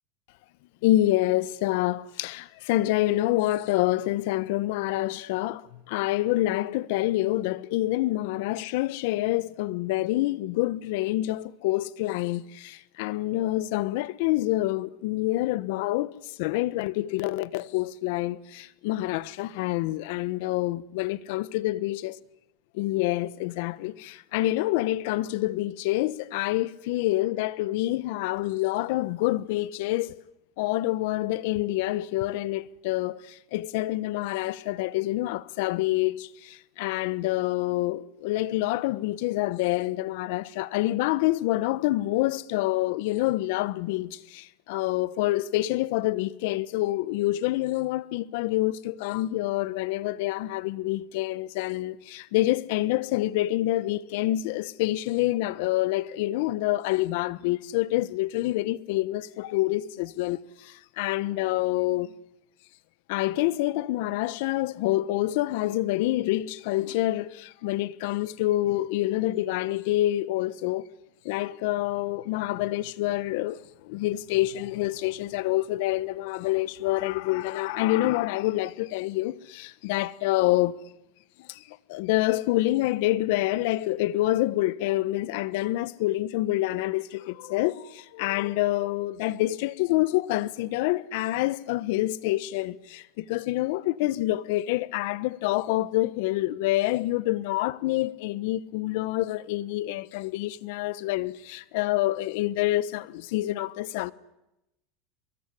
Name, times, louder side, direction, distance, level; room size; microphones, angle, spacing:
voice 1, 0.8-22.1 22.7-30.2 30.6-62.1 63.1-70.9 71.2-80.8 81.4-104.1, left 16 dB, 70° left, 1.1 m, -27 dB
23.5 x 22.0 x 10.0 m
supercardioid pair, 120°, 0 cm